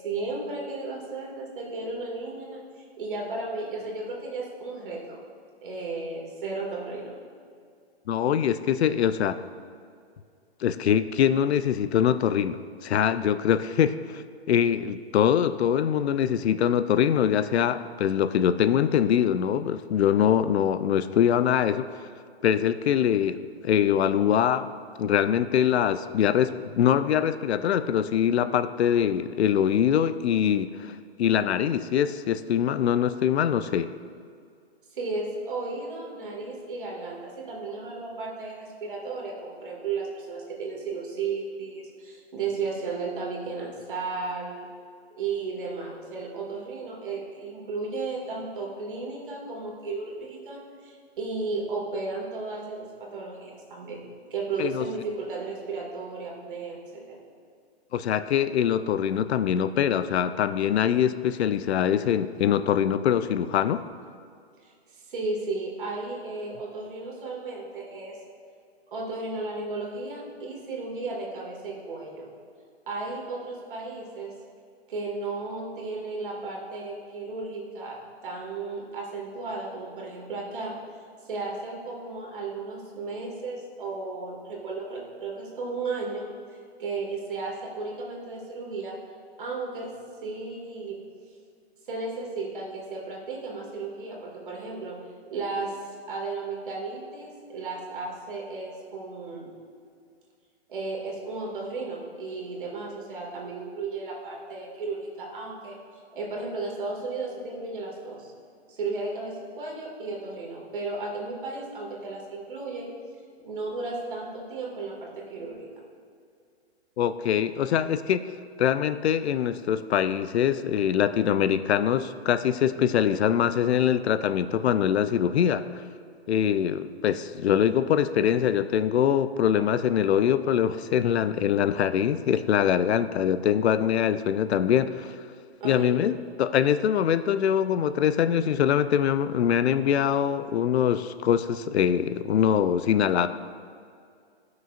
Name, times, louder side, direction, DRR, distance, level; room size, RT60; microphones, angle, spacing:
voice 1, 0.0-5.2 5.6-7.2 34.9-44.7 45.2-57.2 64.6-68.2 68.9-72.3 72.9-74.3 74.9-78.0 78.2-80.7 81.3-86.3 86.8-89.0 89.4-89.9 90.2-91.0 91.9-95.0 95.3-95.8 96.1-99.5 100.7-105.8 106.1-108.3 108.7-112.9 113.4-115.7 135.6-136.0, right 3 dB, 50° right, -2 dB, 2.1 m, -34 dB
voice 2, 8.1-9.4 10.6-12.6 12.8-21.9 22.4-23.4 23.6-24.7 25.0-30.9 31.2-33.9 54.6-54.8 57.9-63.8 117.0-118.2 118.6-125.6 126.3-135.1 135.6-143.3, left 9 dB, 75° left, 12 dB, 0.5 m, -23 dB
15.5 x 6.2 x 2.5 m, 2.3 s
hypercardioid pair, 175°, 33 cm